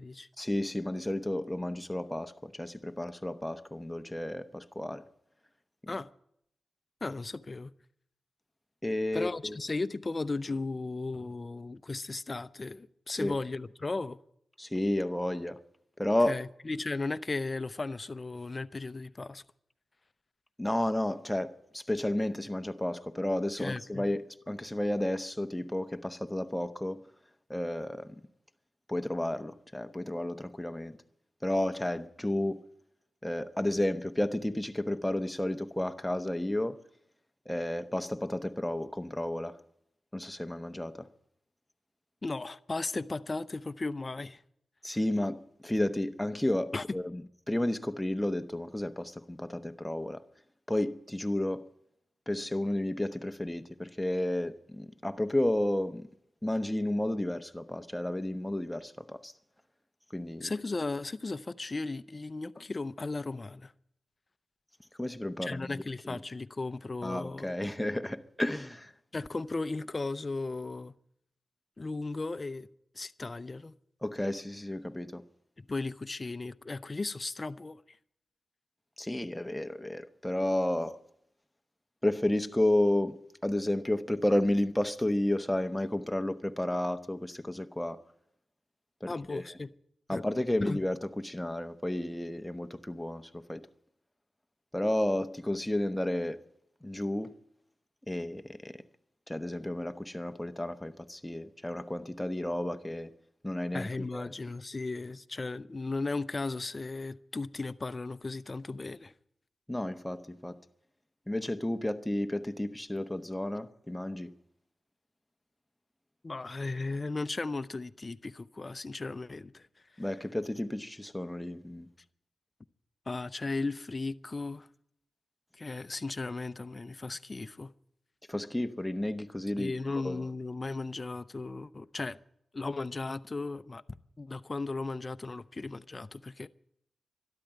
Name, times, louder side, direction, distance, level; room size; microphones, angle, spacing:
voice 1, 0.4-5.0 5.8-5.9 8.8-9.6 13.1-13.4 14.6-15.6 16.0-16.4 20.6-27.0 27.5-28.1 28.9-31.0 31.4-32.6 33.2-36.8 37.5-39.6 40.1-41.1 44.8-50.2 50.7-51.7 52.3-56.1 56.4-59.3 60.1-60.5 65.0-65.8 66.0-66.2 67.0-68.9 74.0-75.2 79.0-81.0 82.0-88.0 89.0-89.4 90.1-93.6 94.7-96.4 96.8-97.3 98.1-98.8 99.3-103.1 103.4-104.3 109.7-110.6 111.3-114.3 120.0-121.9 128.3-129.7 130.0-130.3, left 1 dB, 10° left, 0.9 m, -32 dB
voice 2, 7.0-7.7 9.1-14.2 16.2-19.4 23.6-24.0 42.2-44.4 46.7-46.8 60.4-63.7 65.4-67.5 69.1-70.9 71.8-72.7 72.9-73.7 75.6-77.8 89.1-89.7 90.1-90.2 90.6-90.8 103.7-109.1 116.2-119.7 123.1-124.7 125.6-127.7 129.6-132.2 132.5-133.8 134.2-136.5, left 3 dB, 35° left, 0.6 m, -36 dB
12.5 x 12.0 x 8.9 m
cardioid pair, 70°, 0 cm